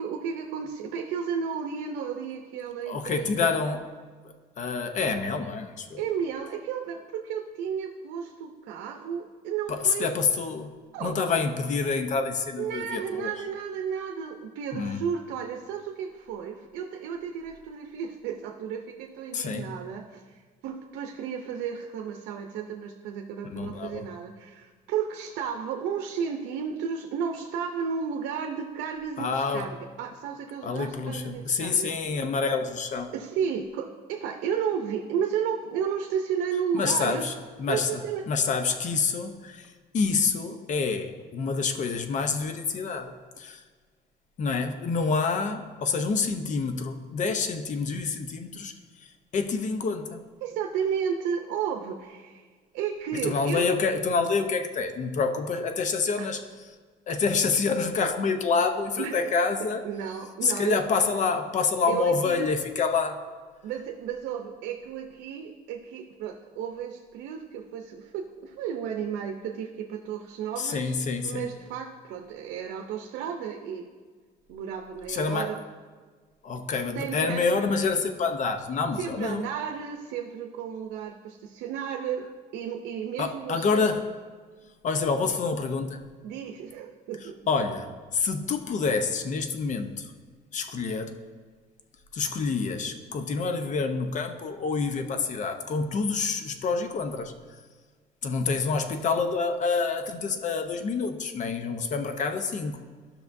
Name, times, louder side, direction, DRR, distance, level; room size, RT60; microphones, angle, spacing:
voice 1, 0.0-3.5 6.0-10.1 10.9-11.2 12.6-32.0 33.1-37.3 37.7-38.3 50.4-52.5 52.7-53.7 56.2-56.3 57.1-57.2 59.0-59.3 59.8-60.8 61.9-62.5 63.6-71.0 71.2-73.9 74.5-75.6 76.9-77.7 79.0-83.8 86.2-87.4, right 7 dB, 90° right, 3 dB, 0.6 m, -33 dB
voice 2, 2.9-3.9 4.2-6.1 9.7-10.7 11.0-13.3 14.7-15.1 19.3-19.8 23.4-24.1 29.2-29.7 30.6-33.1 36.7-38.0 38.3-43.6 44.4-50.2 53.2-56.4 57.1-59.8 60.4-63.2 70.6-71.5 75.1-75.5 76.4-79.5 83.2-84.1 84.8-86.0 87.5-90.1 90.5-91.2 92.1-97.3 98.2-102.8, left 4 dB, 45° left, 7 dB, 0.7 m, -27 dB
12.5 x 5.9 x 2.6 m, 1.5 s
cardioid pair, 110°, 17 cm